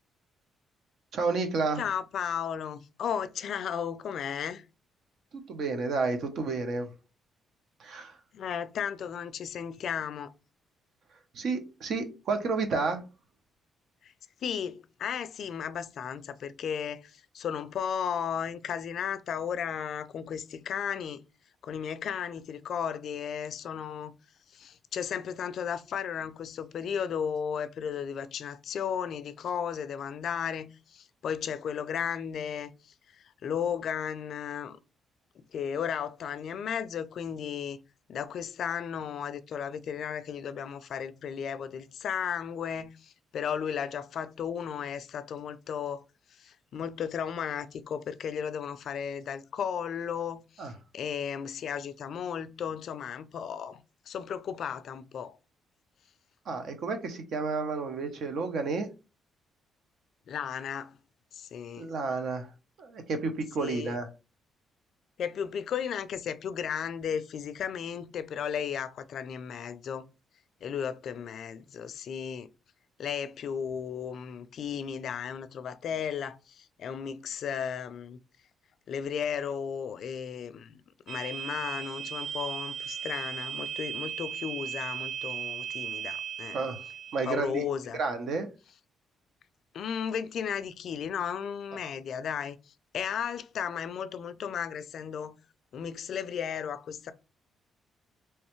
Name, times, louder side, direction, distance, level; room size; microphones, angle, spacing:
voice 1, 1.1-1.8 5.3-6.9 7.8-8.2 11.3-13.0 50.6-50.7 56.5-58.9 61.8-62.5 62.8-64.1 86.5-86.8 87.1-87.6 88.0-88.5, right 4 dB, 65° right, 0.8 m, -31 dB
voice 2, 1.8-4.6 8.3-10.3 14.0-14.1 14.4-21.2 21.6-24.1 24.5-34.8 35.4-37.8 38.1-46.0 46.3-55.4 60.3-61.0 61.3-61.9 63.6-63.9 65.2-70.1 70.6-72.5 73.0-78.2 78.9-80.8 81.1-86.6 87.2-88.0 89.7-95.4 95.7-97.1, left 8 dB, 65° left, 0.4 m, -35 dB
sound 1, 81.1-87.4, right 8 dB, 45° right, 0.3 m, -37 dB
3.3 x 3.1 x 3.0 m
cardioid pair, 90°, 0 cm